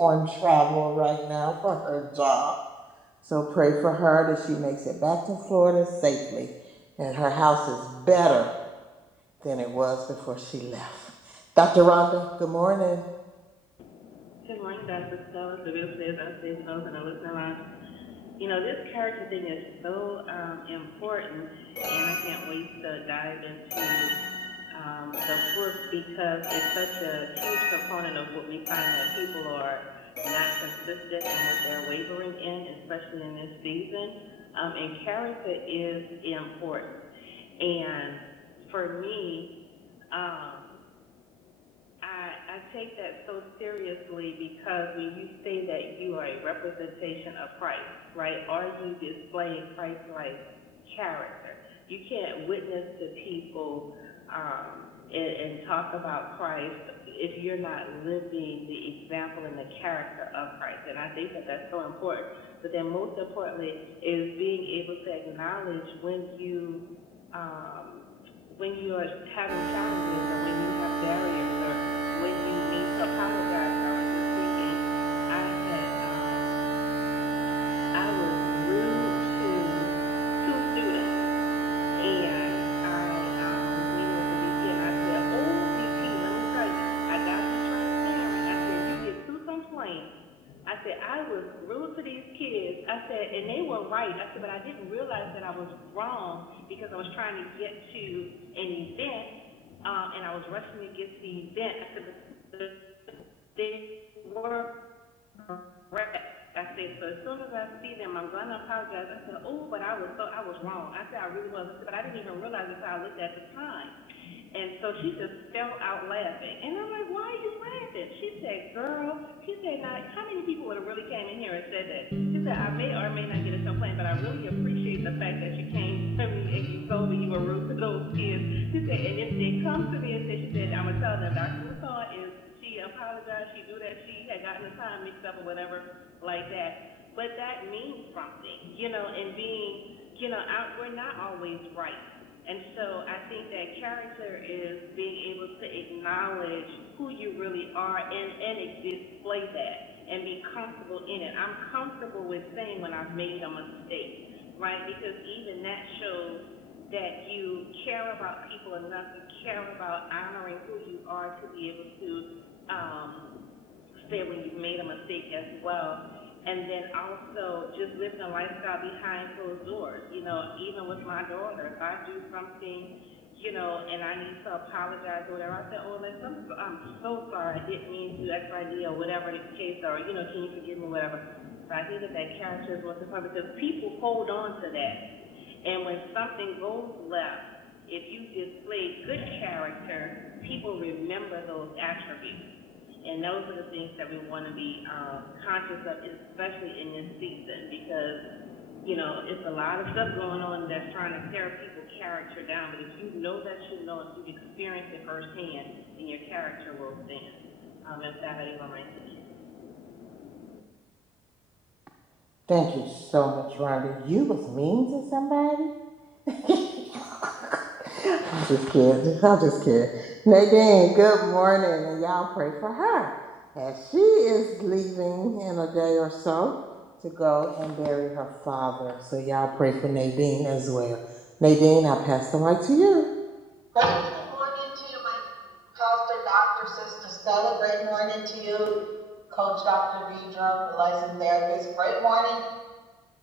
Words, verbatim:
on travel right now for her job. So pray for her that she makes it back to Florida safely and her house is better than it was before she left. Doctor Rhonda, good morning. Good morning, Doctor Stone. The real says I say so, and I listen line. You know, this character thing is so um, important, and I can't wait to dive into um, the book because it's such a huge component of what we find that people are not consistent in what they're wavering in, especially in this season. Um, and character is important. And for me, um, I, I take that so seriously because when you say that you are a representation of Christ, right? Are you displaying Christ-like character? You can't witness to people um, and, and talk about Christ if you're not living the example and the character of Christ. And I think that that's so important. But then most importantly is being able to acknowledge when you um, when you are having challenges or when you have barriers or when you need to apologize. I was just thinking, I had, um, I was rude to two students, and I um, was meeting with the V P, and I said, oh, V P, let me tell you, I got you transparent. I said, you get two complaints. I said, I was rude to these kids. I said, and they were right. I said, but I didn't realize that I was wrong because I was trying to get to an event, um, and I was rushing to get to the event. I said, but they were correct. I said, so as soon as I see them, I'm going to apologize. I said, oh, but I was so, I was wrong. I said, I really was. I said, but I didn't even realize that's how I looked at the time. And so she just fell out laughing. And I'm like, why are you laughing? She said, girl, she said, now, how many people would have really came in here and said that? She said, I may or may not get a complaint, but I really appreciate the fact that you came to me and you told me you were rude to those kids. She said, and if they come to me and say, she said, I'm going to tell them, Doctor McCall is, she apologized, she knew that she had gotten the time mixed up or whatever like that. But that means something, you know, and being, you know, I, we're not always right. And so I think that character is being able to acknowledge who you really are and, and display that and be comfortable in it. I'm comfortable with saying when I've made a mistake, right? Because even that shows that you care about people enough, you care about honoring who you are to be able to um, say when you've made a mistake as well. And then also just living a lifestyle behind closed doors. You know, even with my daughter, if I do something, you know, and I need to apologize or whatever, I say, oh, listen, I'm so sorry, I didn't mean to X, Y, Z, or whatever the case, or, you know, can you forgive me, whatever. So I think that that character is what's important because people hold on to that. And when something goes left, if you display good character, people remember those attributes. And those are the things that we want to be um, conscious of, especially in this season, because, you know, it's a lot of stuff going on that's trying to tear people's character down. But if you know that you know, if you've experienced it firsthand, then your character will stand. Um, and that is my opinion. Thank you so much, Rhonda. You was mean to somebody? I'm just kidding. I'm just kidding. Nadine, good morning, and y'all pray for her as she is leaving in a day or so to go and bury her father. So y'all pray for Nadine as well. Nadine, I pass the mic to you. Good morning to you, my pastor, doctor, sister Stella. Great morning to you, Coach Doctor Vedra, the licensed therapist. Great morning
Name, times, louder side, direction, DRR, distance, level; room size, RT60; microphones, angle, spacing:
voice 1, 0.0-2.5 3.2-6.5 7.0-8.5 9.4-13.0 212.5-215.7 216.3-223.1 223.6-226.5 227.0-231.0 231.4-233.1, right 3 dB, 15° right, 4 dB, 0.3 m, -23 dB
voice 2, 13.8-102.7 103.1-103.2 103.6-103.8 104.2-104.7 105.3-105.6 105.9-106.2 106.5-210.6, left 8 dB, 60° left, 7 dB, 0.5 m, -35 dB
sound 1, 21.8-22.7 23.7-24.7 25.1-26.1 26.4-28.3 28.7-29.6 30.2-32.2, left 5 dB, 40° left, 2.3 m, -31 dB
sound 2, 69.5-89.0, right 4 dB, 85° right, 1.3 m, -29 dB
sound 3, 122.1-131.7, right 1 dB, ahead, 0.7 m, -31 dB
voice 3, 233.7-235.2 235.7-238.7 239.3-242.4, right 3 dB, 45° right, 1 dB, 1.7 m, -26 dB
10.0 x 7.1 x 2.3 m, 1.2 s
cardioid pair, 130°, 10 cm